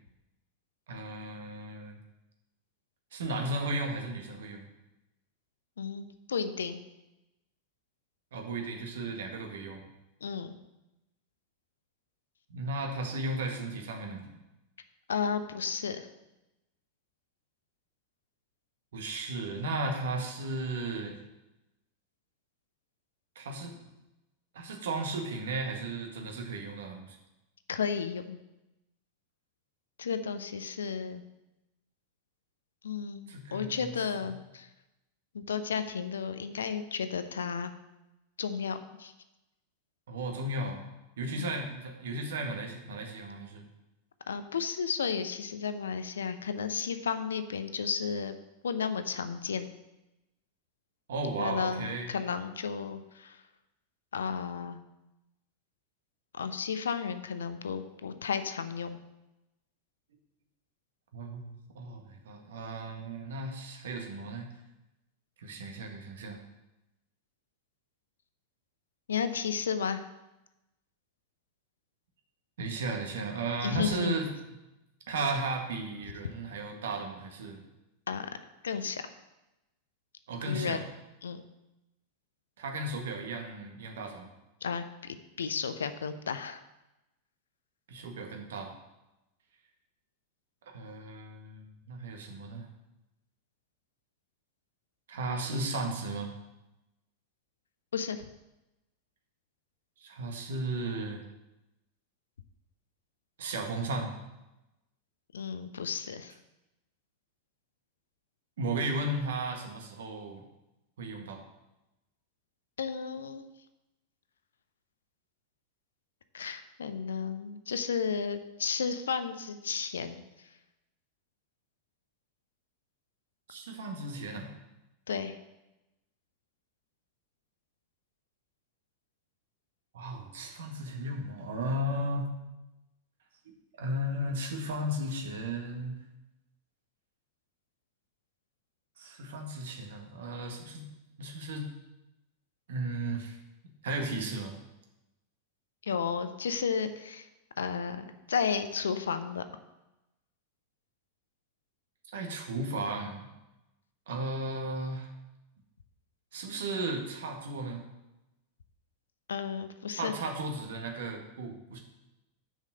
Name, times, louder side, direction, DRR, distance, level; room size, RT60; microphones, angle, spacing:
voice 1, 0.9-2.0 3.1-4.7 8.3-9.8 12.5-14.4 18.9-21.2 23.3-23.8 24.5-27.2 33.3-34.0 40.1-40.9 41.2-43.7 51.1-52.1 61.1-64.5 65.4-66.4 72.6-74.3 75.1-77.6 80.3-80.8 82.6-84.3 87.9-88.7 90.7-92.7 95.1-96.3 100.0-101.2 103.4-104.1 108.6-110.4 111.0-111.4 123.5-124.5 129.9-132.3 133.8-136.0 139.0-140.8 141.2-141.7 142.7-143.4 143.8-144.5 152.1-153.3 154.1-155.1 156.3-157.8 160.0-161.8, right 2 dB, 60° right, 3 dB, 1.7 m, -35 dB
voice 2, 5.8-6.8 10.2-10.5 15.1-16.1 27.7-28.4 30.0-31.2 32.8-34.7 35.3-37.7 38.4-39.1 41.3-41.5 44.3-48.4 48.6-49.7 51.4-53.4 54.1-54.8 56.3-59.0 69.1-70.0 73.6-74.2 78.1-78.3 78.6-79.0 80.4-80.8 81.2-81.5 84.6-86.6 97.9-98.2 105.3-106.3 112.8-113.5 116.3-120.2 125.1-125.4 145.8-147.3 147.6-149.4 159.3-160.1, left 6 dB, 70° left, 11 dB, 0.7 m, -33 dB
6.5 x 6.5 x 7.6 m, 0.97 s
figure-of-eight pair, 90°, 0 cm